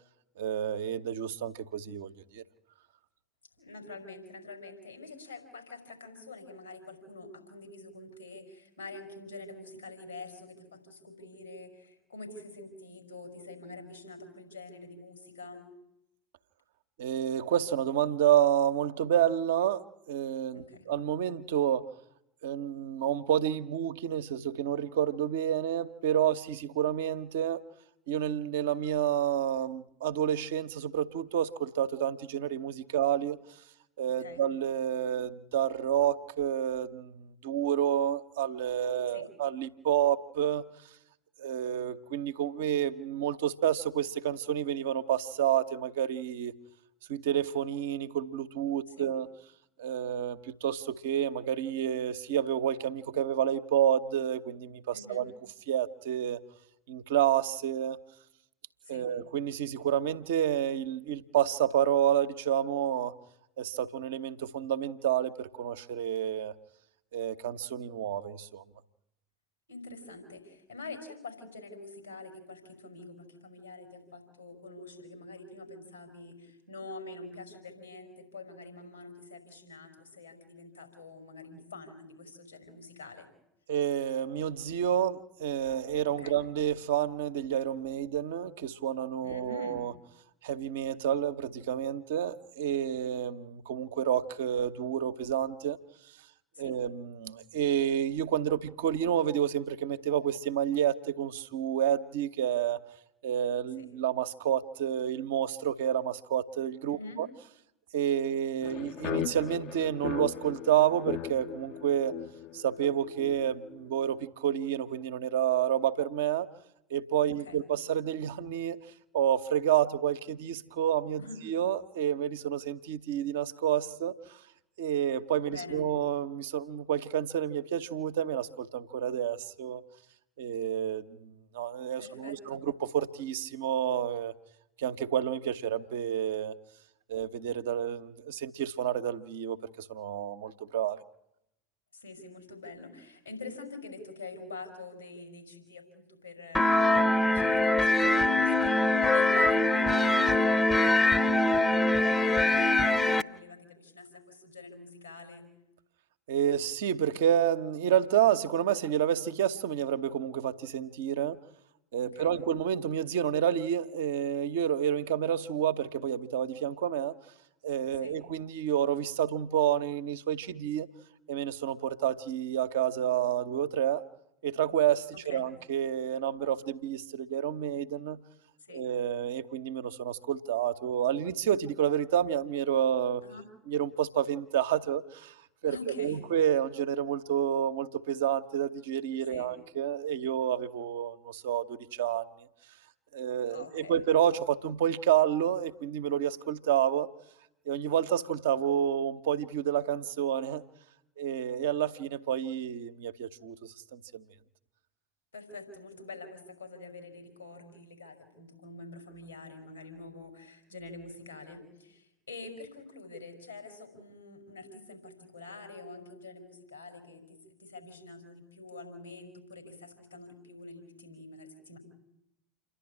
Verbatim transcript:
eh, ed è giusto anche così, voglio dire. Naturalmente, naturalmente. Invece c'è qualche altra canzone che magari qualcuno ha condiviso con te, magari anche un genere musicale diverso che ti ha fatto scoprire, come ti sei sentito, ti sei magari avvicinato a quel genere di musica? Eh, questa è una domanda molto bella. Eh, Ok. al momento ehm, ho un po' dei buchi, nel senso che non ricordo bene, però sì, sicuramente io nel- nella mia adolescenza soprattutto ho ascoltato tanti generi musicali, eh, Ok, dal, dal rock eh, duro al- sì, all'hip hop, eh, quindi come molto spesso queste canzoni venivano passate magari sui telefonini col Bluetooth, sì, eh, piuttosto che magari eh, sì, avevo qualche amico che aveva l'iPod, quindi mi passava le Mhm. cuffiette in classe. Eh, Sì, quindi sì, sicuramente il, il passaparola, diciamo, è stato un elemento fondamentale per conoscere eh, canzoni nuove, insomma. interessante. E magari c'è qualche genere musicale che qualche tuo amico, qualche familiare ti ha fatto conoscere, che magari prima pensavi no, a me non piace per niente, e poi magari man mano ti sei avvicinato e sei anche diventato magari un fan di questo genere musicale. E mio zio, eh, era un Ok. grande fan degli Iron Maiden che suonano Mhm. heavy metal praticamente e mm, comunque rock eh, duro, pesante. Sì. Ehm, E, io quando ero piccolino vedevo sempre che metteva queste magliette con su Eddie, che è eh, Sì. la mascotte, il mostro che è la mascotte del gruppo. Mhm. E i- inizialmente non lo ascoltavo perché comunque sapevo che, boh, ero piccolino, quindi non era roba per me, e poi Ok. col passare degli anni ho fregato qualche disco a mio zio e me li sono sentiti di nascosto, e poi me li Bene. sono mi son qualche canzone mi è piaciuta e me l'ascolto ancora adesso. Ehm, no, ehm, sono sono un Perfetto. gruppo fortissimo, ehm, che anche quello mi piacerebbe, ehm, vedere dal sentir suonare dal vivo perché sono molto bravi. Sì, sì, molto bello. È interessante che hai detto che hai rubato dei, dei C D appunto per, per conoscere questo genere di musica. E quali magari ti avvicinavano a quel, qual era il motivo che voleva che ti avvicinassi a questo genere musicale? Ehm, sì, perché, mhmm, in realtà secondo me se gliel'avessi chiesto me li avrebbe comunque fatti sentire, ehm, Ok, però in quel momento mio zio non era lì, e io ero ero in camera sua perché poi abitava di fianco a me, ehm, e sì, quindi io ho rovistato un po' nei nei suoi C D e me ne sono portati a casa due o tre, e tra questi ok, c'era anche Number of the Beast degli Iron Maiden, sì. ehm, e quindi me lo sono ascoltato. All'inizio, ti dico la verità, mi a mi ero Ah, mi ero un po' spaventato, perché ok, comunque è un genere molto molto pesante da digerire sì, anche, e io avevo, non so, dodici anni. Ehm, ok. E poi però c'ho fatto un po' il callo e quindi me lo riascoltavo, e ogni volta ascoltavo un po' di più della canzone, e e alla fine poi mi è piaciuto sostanzialmente. Perfetto, molto bella questa cosa di avere dei ricordi legati appunto con un membro familiare, magari un nuovo genere musicale. E per concludere, c'è adesso un, un artista in particolare o anche un genere musicale che ti, ti sei avvicinato di più al momento oppure che stai ascoltando di più negli ultimi magari settimane?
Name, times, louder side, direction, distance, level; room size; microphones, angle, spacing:
voice 1, 0.4-2.4 17.0-21.9 22.4-27.6 28.1-33.4 34.0-40.6 41.4-46.5 47.1-49.3 49.8-55.3 55.7-56.4 56.9-58.0 58.9-63.1 63.6-66.5 67.1-68.6 83.7-89.9 90.4-95.8 96.6-102.8 103.2-107.3 107.9-112.1 112.5-116.5 116.9-118.9 119.1-124.4 124.8-129.8 130.4-134.3 134.8-136.5 137.1-141.0 156.3-161.4 161.9-167.2 167.6-170.9 171.3-174.0 174.4-178.2 178.7-183.2 183.7-185.4 185.6-192.5 193.1-197.1 197.7-200.6 201.2-204.2, right 10 dB, 65° right, 0.9 m, -29 dB
voice 2, 3.6-15.7 20.5-20.9 34.2-34.4 39.1-39.3 48.9-49.1 54.9-55.3 58.9-59.1 69.7-83.3 86.1-86.4 89.2-89.8 96.5-96.8 103.8-103.9 106.9-107.2 117.3-117.6 121.2-121.4 125.5-125.8 132.0-132.7 141.9-155.4 162.0-162.4 168.0-168.2 175.1-175.5 178.6-178.8 183.2-183.4 185.7-186.2 189.3-189.5 193.5-194.1 205.3-221.8, left 3 dB, 85° left, 5.4 m, -46 dB
sound 1, 108.6-114.1, left 11 dB, 50° left, 0.9 m, -38 dB
sound 2, 146.5-153.2, left 2 dB, 15° left, 0.9 m, -23 dB
28.0 x 11.5 x 9.9 m
figure-of-eight pair, 70°, 0 cm